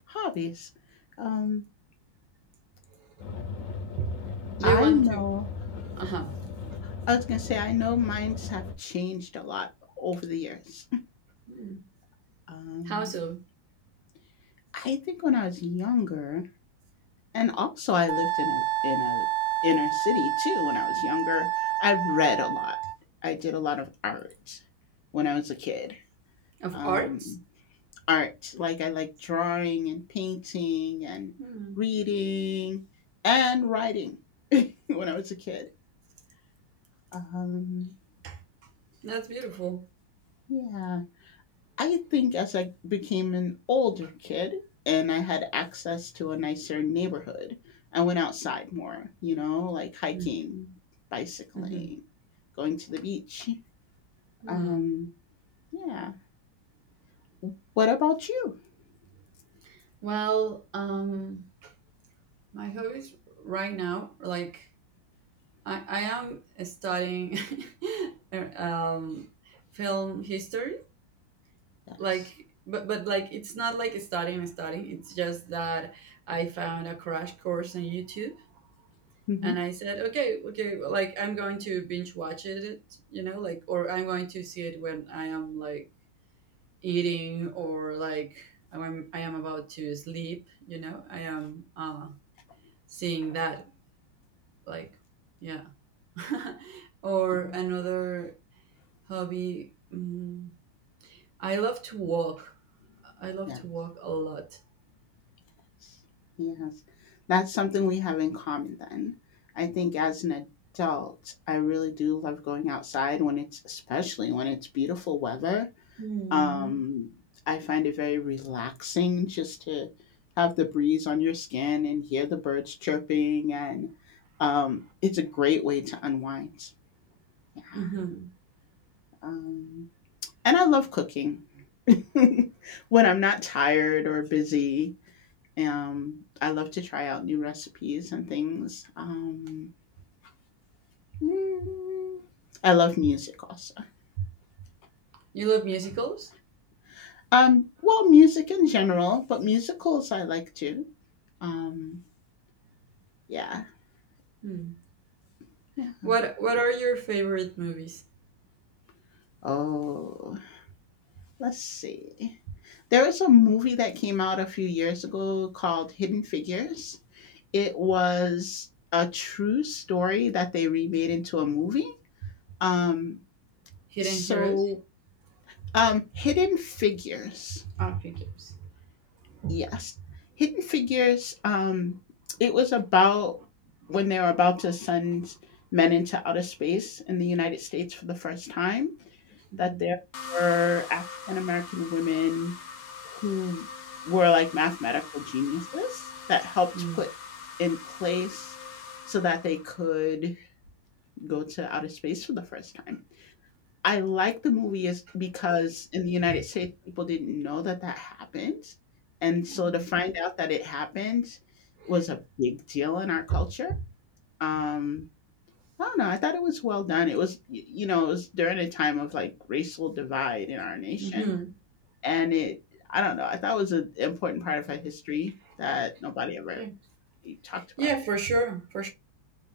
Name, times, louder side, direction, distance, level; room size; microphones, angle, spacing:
voice 1, 0.1-0.7 1.2-1.7 4.6-5.5 7.1-9.7 10.0-11.0 12.5-13.1 14.7-16.5 17.3-19.3 19.6-21.5 21.8-22.8 23.2-24.6 25.1-26.0 26.7-27.4 28.1-31.3 31.8-32.8 33.2-34.2 34.5-35.7 37.1-37.9 40.5-41.0 41.8-44.6 44.9-47.6 47.9-50.7 51.1-52.0 52.6-53.6 54.5-55.1 55.7-56.2 57.4-58.5 71.9-72.0 79.3-79.6 97.4-97.5 103.5-103.6 106.4-106.7 107.3-109.1 109.5-110.5 110.7-115.7 116.3-117.1 117.5-119.9 120.4-123.9 124.4-126.7 127.6-127.8 129.2-129.8 130.4-131.4 131.9-134.9 135.6-139.7 141.2-142.2 142.6-143.9 146.9-150.9 151.4-152.0 153.3-153.7 155.8-156.1 159.4-160.6 161.4-162.3 162.6-168.7 168.9-171.9 172.6-173.2 174.0-174.8 175.7-177.6 179.5-179.9 180.4-182.0 182.4-183.4 183.9-185.3 185.7-188.9 189.6-190.0 190.3-192.6 193.1-193.7 194.1-197.1 197.6-198.5 199.1-200.3 201.2-203.0 203.8-206.7 207.0-208.7 209.2-211.4 211.8-213.7 214.4-215.0 215.8-221.3 222.0-222.6 222.9-225.3 225.6-226.6 227.2-227.6, left 7 dB, 70° left, 1.2 m, -27 dB
sound 1, 3.2-8.7, left 5 dB, 55° left, 0.9 m, -37 dB
voice 2, 4.6-5.2 6.0-6.4 11.5-11.8 12.8-13.4 26.6-27.3 31.4-31.8 38.2-38.4 39.0-39.8 50.1-50.3 51.5-51.9 54.4-54.9 59.7-61.4 62.5-64.6 65.7-69.3 69.7-70.8 72.0-78.3 79.4-82.8 83.1-85.8 86.8-90.4 90.7-92.1 92.9-93.6 94.7-94.9 95.4-95.6 96.2-98.3 99.1-100.5 101.1-102.5 103.2-104.5 116.0-116.7 127.7-128.3 145.3-146.3 154.4-154.7 156.0-158.0 173.9-174.6 177.8-178.5 179.4-179.6 189.5-189.8 196.7-197.0 206.3-206.4 209.5-209.9 211.8-211.9 213.3-213.4 213.7-213.8 221.0-221.5 226.6-226.7 227.5-228.9, right 6 dB, 70° right, 1.5 m, -31 dB
Wind instrument woodwind instrument, 18.1-22.9, right 16 dB, 85° right, 1.5 m, -28 dB
sound 2, 190.1-200.1, left 6 dB, 90° left, 1.7 m, -42 dB
3.9 x 2.4 x 3.6 m
omnidirectional pair, 2.3 m